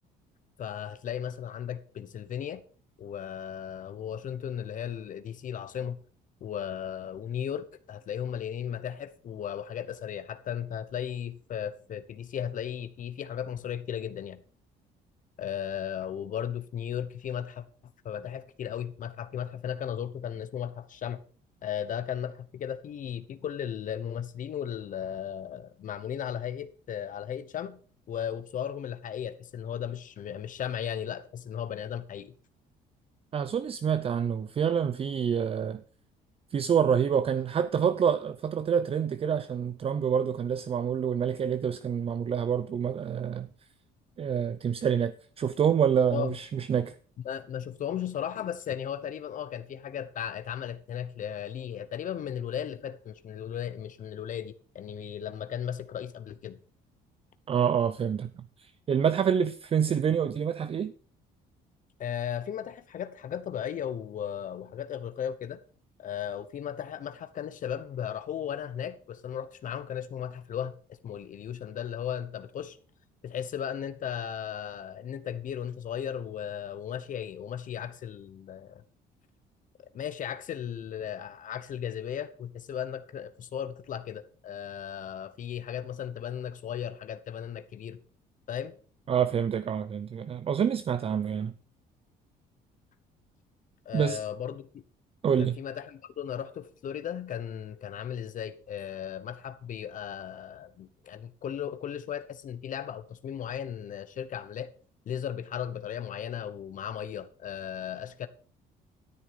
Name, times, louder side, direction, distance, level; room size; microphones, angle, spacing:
voice 1, 0.6-2.6 3.0-6.0 6.4-14.4 15.4-17.6 18.0-21.2 21.6-27.8 28.1-32.3 46.1-46.3 47.2-56.6 62.0-65.6 66.0-70.8 71.0-72.8 73.2-78.8 79.9-88.0 88.5-88.7 93.8-94.8 95.4-104.7 105.1-108.3, left 9 dB, 50° left, 1.0 m, -36 dB
voice 2, 33.3-35.8 36.5-43.5 44.2-46.9 57.5-58.3 58.6-60.9 89.1-91.5 93.9-94.2 95.2-95.6, right 7 dB, 35° right, 0.6 m, -27 dB
12.5 x 7.1 x 5.0 m
cardioid pair, 110°, 17 cm